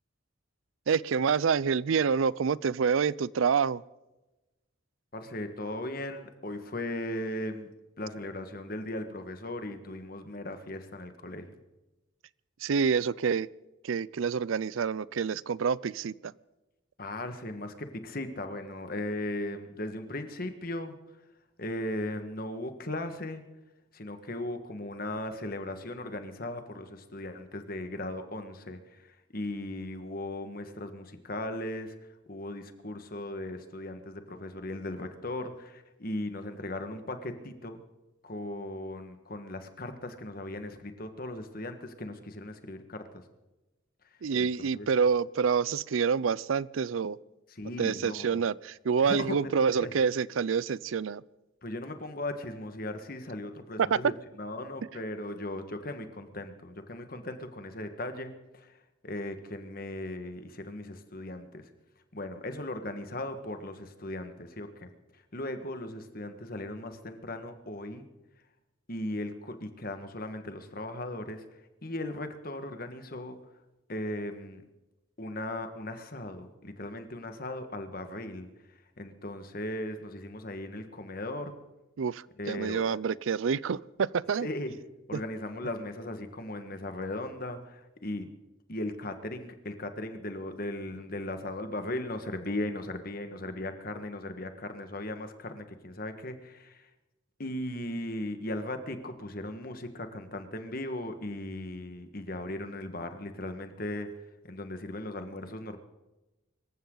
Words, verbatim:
Es que más Ángel, ¿bien o no? ¿Cómo te fue hoy en tu trabajo? Parce, todo bien. Hoy fue la celebración del Día del Profesor y tuvimos mera fiesta en el colegio. Sí, eso que, que, que les organizaron o que les compraron pixita. Parce, más que pixita, bueno, eh, desde un principio eh, no hubo clase, sino que hubo como una celebración organizada por los estudiantes de grado once y hubo muestras musicales, hubo discurso de estudiantes de profesor y el del rector y nos entregaron un paquetito con, con las cartas que nos habían escrito todos los estudiantes que nos quisieron escribir cartas. Y, y Entonces, pero, pero a vos escribieron bastantes o, o te sí, no. decepcionaron. ¿Hubo algún profesor que se salió decepcionado? Pues yo no me pongo a chismosear si salió otro profesor decepcionado o no, pero yo, yo quedé muy contento. Yo quedé muy contento con ese detalle eh, que me hicieron mis estudiantes. Bueno, eso lo organizado por los estudiantes, ¿sí o qué? Luego los estudiantes salieron más temprano hoy y, el, co- y quedamos solamente los trabajadores y el rector organizó em, una, un asado, literalmente un asado al barril. Entonces nos hicimos ahí en el comedor. Uf, ya me eh, dio hambre, qué rico. sí, organizamos las mesas así como en mesa redonda y, y el catering, el catering de lo- del, del asado al barril nos servía y nos servía y nos servía carne y nos servía carne. Eso había más carne que quién sabe qué. Y, y al ratico pusieron música, cantante en vivo y, y ya abrieron el bar, literalmente en donde sirven los almuerzos. nor-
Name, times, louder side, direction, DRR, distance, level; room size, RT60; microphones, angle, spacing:
voice 1, 0.9-3.8 12.6-13.5 13.8-16.3 44.2-47.2 47.8-51.2 53.8-54.0 82.0-84.5, right 6 dB, 90° right, 22 dB, 0.4 m, -27 dB
voice 2, 5.1-11.6 17.0-21.2 21.6-23.4 23.9-37.8 38.2-43.2 44.0-44.9 47.5-48.4 49.0-49.9 51.6-61.7 62.1-68.1 68.9-73.4 73.9-74.6 75.2-81.5 82.4-83.0 84.4-84.7 85.1-88.3 88.7-96.9 97.4-104.1 104.4-105.8, left 1 dB, 50° left, 8 dB, 1.7 m, -38 dB
25.0 x 14.5 x 3.9 m, 1.0 s
head